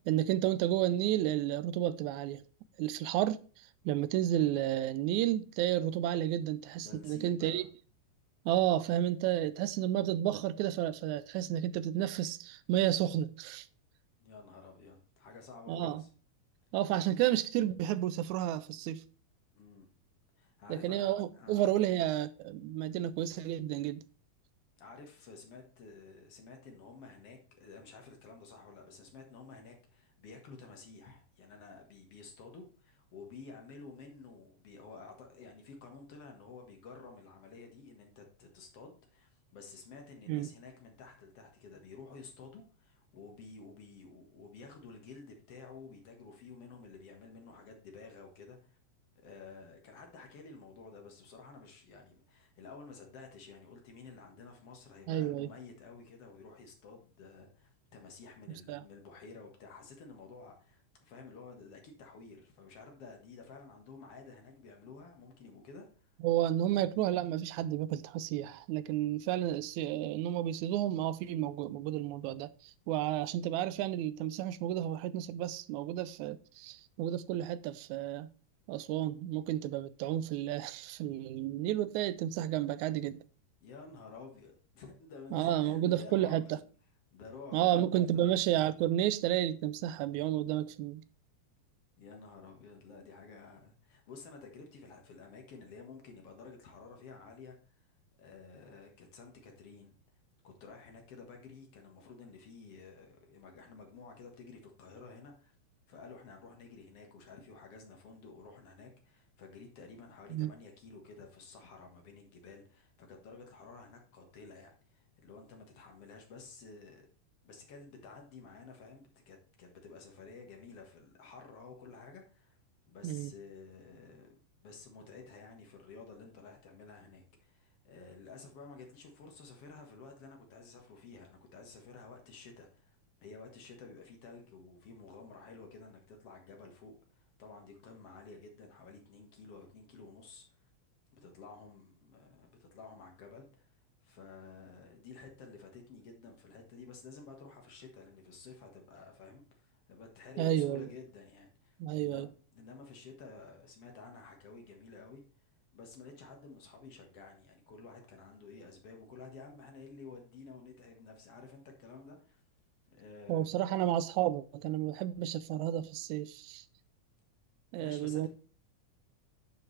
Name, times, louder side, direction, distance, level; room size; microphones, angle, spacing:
voice 1, 0.1-2.4 2.8-7.7 8.5-13.7 15.7-16.0 16.7-19.0 20.7-24.0 40.3-40.5 55.1-55.5 58.7-58.8 66.2-72.5 72.9-78.3 78.7-83.2 85.3-86.6 87.5-91.0 110.3-110.5 123.0-123.3 150.4-150.9 151.8-152.3 163.3-166.6 167.7-168.3, right 12 dB, 85° right, 1.9 m, -31 dB
voice 2, 6.8-7.6 14.2-16.1 19.5-19.9 20.4-21.6 24.8-48.8 49.2-66.1 83.6-86.7 87.1-88.4 92.0-97.6 98.2-100.0 100.4-105.5 105.9-117.1 117.4-122.6 122.9-124.3 124.6-133.0 133.2-140.4 141.1-143.7 144.0-152.3 152.5-155.2 155.7-162.4 162.9-163.5 167.7-168.3, left 4 dB, 55° left, 2.4 m, -52 dB
9.8 x 5.8 x 3.2 m
omnidirectional pair, 3.4 m